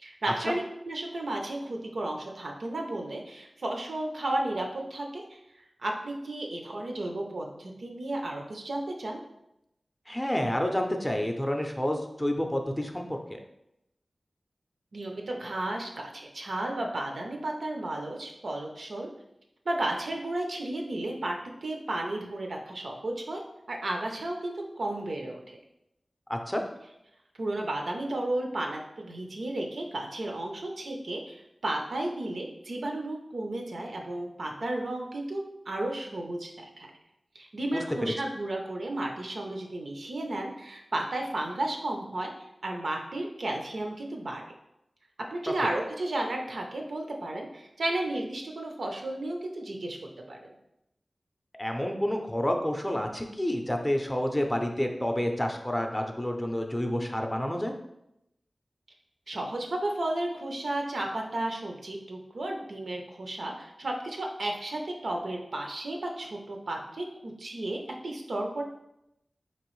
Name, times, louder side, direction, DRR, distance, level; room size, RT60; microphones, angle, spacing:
voice 1, 0.0-5.4 5.8-9.2 14.9-19.1 19.7-23.4 23.7-25.6 27.4-36.9 37.3-42.3 42.6-44.4 45.3-50.0 50.3-50.4 59.3-68.6, right 1 dB, 85° right, 1 dB, 0.6 m, -33 dB
voice 2, 10.1-13.2 26.3-26.6 37.7-38.1 51.6-57.7, left 1 dB, 10° left, 3 dB, 0.5 m, -29 dB
4.2 x 3.0 x 3.1 m, 0.84 s
wide cardioid pair, 80°, 0 cm